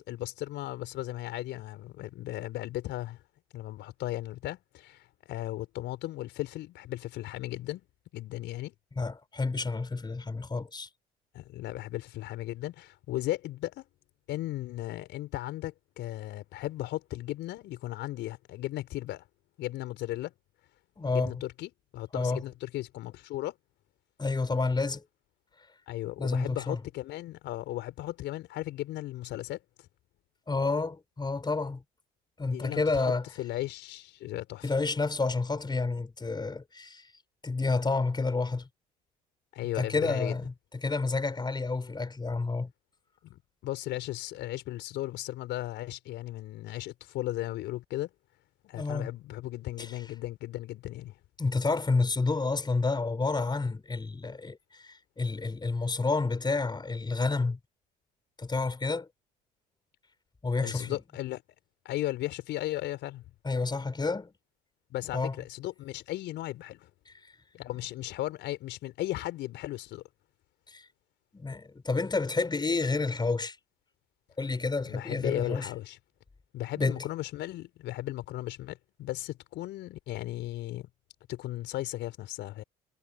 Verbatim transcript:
البسطرمه بسيبها زي ما هي عادي، انا ب- بعلبتها لما بحطها يعني البتاع. آه والطماطم والفلفل، بحب الفلفل الحامي جدا جدا يعني. لا ما بحبش انا الفلفل الحامي خالص. لا بحب الفلفل الحامي جدا. وزائد بقى ان انت عندك، آه، بحب احط الجبنه، يكون عندي جبنه كتير بقى، جبنه موتزاريلا، جبنه اه. تركي بحطها، بس الجبنه اه. التركي تكون مبشوره. ايوه طبعا لازم. ايوه، لازم وبحب احط تبشر. كمان اه وبحب احط كمان، عارف الجبنه المثلثات؟ اه. اه طبعا. دي انت دي لما كده. بتتحط في العيش كده تحفه. عيش نفسه عشان خاطر يعني ت- تديها طعم كده لوحده. انت ايوه ايوه، بتبقى جميله كده جدا. انت كده مزاجك عالي قوي في الاكل يا عم اهو. بص، العيش الس- العيش بالصدور والبسطرمه ده عيش يعني، من عيش الطفوله زي ما بيقولوا كده. آه، فانا اه. بحب بحبه جدا جدا جدا جدا جدا يعني. انت تعرف ان الصدوق اصلا ده عبارة عن ال- ال- ال- المصران بتاع الغنم. انت تعرف كده وبيحشوا فيه. الصدوق ال... ايوه، اللي بيحشو فيه، ايوه ايوه فعلا. ايوه صح كده. بس على فكره اه. الصدوق مش اي نوع يبقى حلو يعني، مش مش حوار من أي... مش من اي حد يبقى حلو الصدوق. ما- طب انت بتحب ايه غير الحواوشي؟ قول لي كده بتحب ايه بحب غير ايه ولا الحواوشي؟ حواوشي؟ بحب بت المكرونه بشاميل، بحب المكرونه بشاميل بس تكون يعني، تكون صيصه كده في نفسها، فاهم؟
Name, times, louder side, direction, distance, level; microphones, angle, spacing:
voice 1, 0.0-3.2 3.5-7.8 8.1-8.7 11.3-13.8 14.3-19.2 19.6-20.3 21.0-23.5 25.9-29.6 32.5-33.1 33.4-34.7 39.5-40.4 43.2-48.1 48.6-51.2 60.6-61.4 61.8-63.2 64.9-66.9 67.5-70.0 74.9-76.0 76.5-80.9 81.3-82.6, left 15 dB, 60° left, 3.9 m, -36 dB
voice 2, 9.0-10.9 21.0-21.4 22.1-22.4 24.2-25.0 26.2-26.8 30.5-31.8 32.4-33.2 34.6-37.0 37.4-38.7 39.8-42.7 48.7-49.1 49.8-49.9 51.4-57.6 58.4-59.1 60.4-61.0 63.4-64.3 65.1-65.3 70.7-70.8 71.3-73.6 74.4-75.7 76.7-77.0, left 3 dB, 20° left, 4.7 m, -29 dB
hypercardioid pair, 60°, 21 cm